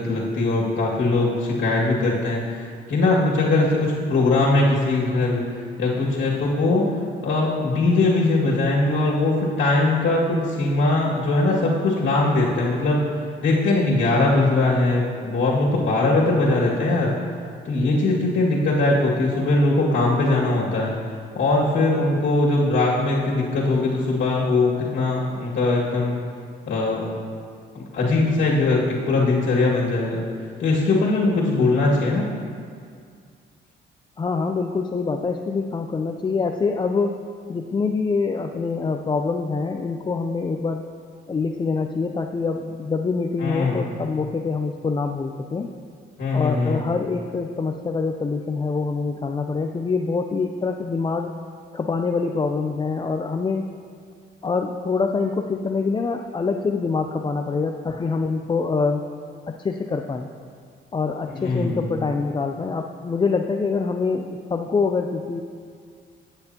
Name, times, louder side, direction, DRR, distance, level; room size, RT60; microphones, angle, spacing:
voice 1, 0.0-2.6 2.9-5.4 5.8-6.9 7.2-13.0 13.4-17.1 17.6-20.9 21.4-26.2 26.7-27.2 27.7-30.2 30.6-32.3 43.4-43.9 46.2-46.8 61.3-61.8, left 2 dB, 65° left, -4 dB, 2.0 m, -21 dB
voice 2, 34.2-37.2 37.5-40.9 41.3-45.7 46.3-51.3 51.7-53.6 54.4-59.0 59.5-60.3 60.9-65.4, left 4 dB, 25° left, 4 dB, 0.5 m, -25 dB
12.5 x 8.8 x 2.9 m, 2.2 s
cardioid pair, 90°, 20 cm